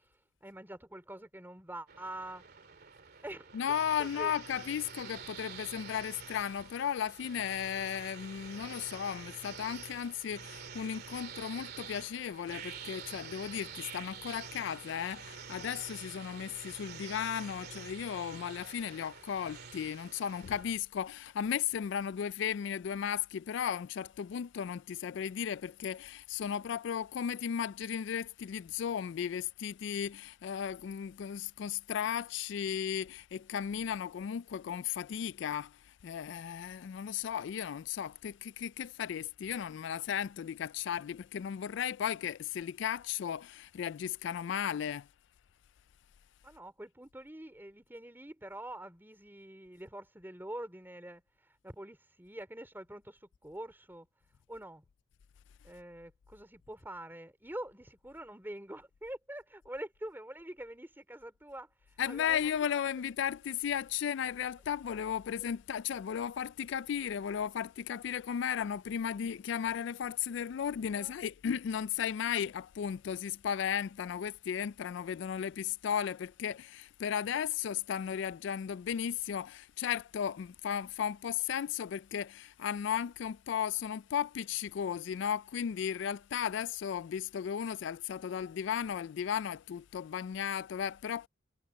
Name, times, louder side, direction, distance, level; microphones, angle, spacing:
voice 1, 0.0-2.4 3.2-3.5 4.0-4.4 46.4-54.1 54.5-54.8 55.6-62.7 70.6-71.2, right 1 dB, 10° right, 2.9 m, -45 dB
sound 1, 1.9-20.6, right 6 dB, 55° right, 2.5 m, -47 dB
voice 2, 3.5-45.1 62.0-91.3, left 8 dB, 65° left, 0.3 m, -35 dB
head